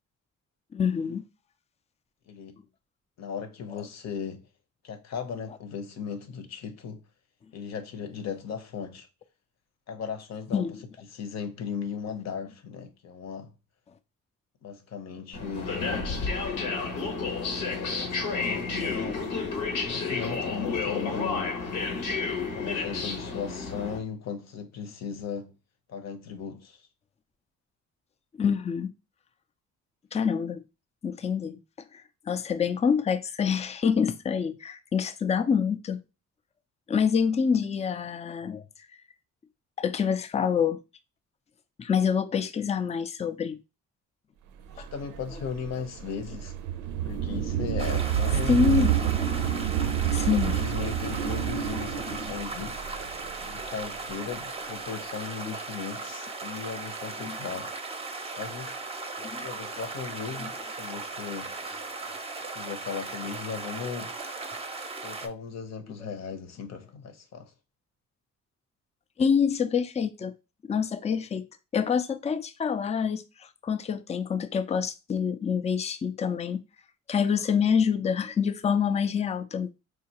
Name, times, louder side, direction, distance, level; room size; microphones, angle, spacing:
voice 1, 0.7-1.2 10.5-10.7 19.0-19.6 28.4-28.9 30.1-30.6 31.0-31.6 32.3-36.0 36.9-38.6 39.8-40.8 41.8-43.6 44.8-44.9 48.5-49.6 50.1-50.5 51.0-51.4 52.2-52.3 55.5-55.6 57.2-57.4 59.2-59.5 60.4-60.5 69.2-70.3 70.7-71.4 71.7-76.6 77.1-79.7, left 6 dB, 20° left, 0.4 m, -27 dB
voice 2, 2.3-2.6 3.2-4.4 4.8-7.0 7.5-9.1 9.9-10.8 11.1-13.5 14.6-15.8 17.6-19.2 19.8-21.5 22.5-25.5 25.9-26.8 44.7-46.5 47.0-49.0 50.2-52.8 53.4-57.7 58.4-58.8 59.4-61.6 62.5-64.1 65.0-67.5, left 6 dB, 60° left, 0.9 m, -37 dB
sound 1, 15.3-24.0, left 4 dB, 85° left, 1.2 m, -31 dB
sound 2, 44.8-53.8, right 10 dB, 85° right, 0.5 m, -28 dB
sound 3, 47.8-65.3, right 3 dB, 20° right, 0.6 m, -37 dB
4.6 x 2.4 x 2.9 m
cardioid pair, 90°, 30 cm